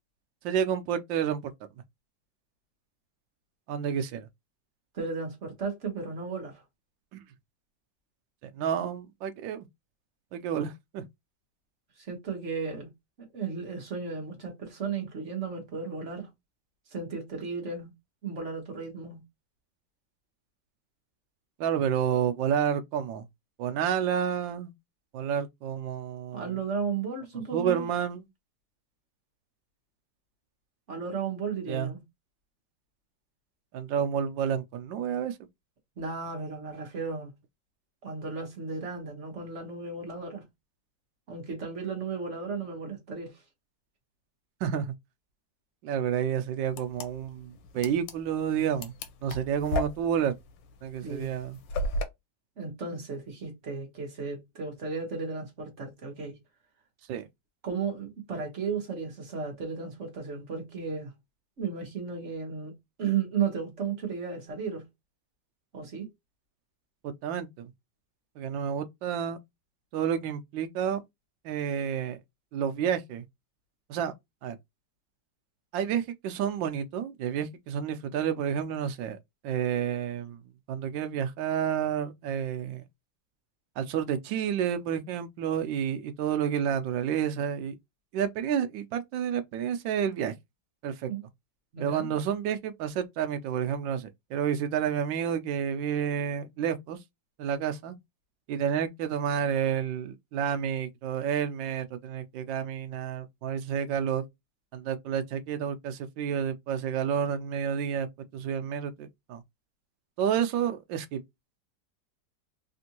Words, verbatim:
Sería compuesto transportarme. A donde quisiera. Teletransportarte, pero no volar. Sí, no, hay que, hay que volar. Siento que el, el sueño de muchas personas, incluyéndome, el poder volar, sentirte libre, volar a tu ritmo. Claro, pero volar ¿cómo? ¿Con alas? ¿Volar como A lo Dragon Ball, supongo. Superman? A lo Dragon Ball diría Ya. yo. En Dragon Ball volan con nubes a veces. No, pero me refiero cuando lo hacen de grandes, no con la nube voladora. Aunque también la nube voladora no me molestaría. Claro, pero ahí ya sería como un vehículo, digamos. No sería como tú volar, sino que Sí. sería. Entonces dijiste que se, te gustaría teletransportarte, ok. Sí. ¿Cómo, para qué usarías esa teletransportación? Porque me imagino que n- no te gusta mucho la idea de salir, ¿o sí? Justamente. Porque no me gusta todo lo que implica eh, los viajes. O sea, a ver, hay viajes que son bonitos y hay viajes que son disfrutables, por ejemplo, no sé, eh, cuando quieres viajar eh, al sur de Chile, por ejemplo, y, y todo lo que es la naturaleza, y, y la experiencia, y parte de la experiencia es el viaje, perfecto. Pero ¿Ya? cuando son viajes para hacer trámite, por ejemplo, no sé, quiero visitar a mi amigo que vive lejos de la casa y tener que tomar el, la micro, el metro, tener que caminar, morirse de calor, andar con la chaqueta porque hace frío, después hace calor al mediodía, después te subes al metro, te- no. Todo eso, skip.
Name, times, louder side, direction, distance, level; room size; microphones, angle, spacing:
voice 1, 0.4-1.5 3.7-4.3 7.1-7.2 8.5-9.7 10.3-11.0 21.6-23.3 23.6-24.7 25.1-26.6 27.5-28.2 31.7-31.9 33.7-35.4 44.6-44.9 45.8-48.9 49.2-50.3 50.8-51.6 57.1-57.3 67.0-67.7 68.4-69.4 69.9-71.0 71.4-72.2 72.5-73.2 73.9-74.1 74.4-74.6 75.7-79.2 79.4-80.4 80.7-82.8 83.8-87.8 88.1-90.3 90.8-91.1 91.8-97.0 97.4-98.0 98.5-104.3 104.7-109.4 110.2-111.2, right 8 dB, 90° right, 1.3 m, -30 dB
voice 2, 4.9-6.6 12.0-12.9 13.3-16.3 16.9-17.9 18.2-19.2 26.3-27.9 30.9-32.0 36.0-37.3 38.0-40.4 41.3-43.4 51.0-51.3 52.6-56.4 57.6-61.1 61.6-62.7 63.0-64.8 65.7-66.1 91.1-91.2 91.7-92.1, right 5 dB, 45° right, 1.4 m, -34 dB
sound 1, 46.7-52.1, left 1 dB, 85° left, 1.4 m, -34 dB
3.5 x 2.5 x 2.8 m
omnidirectional pair, 2.0 m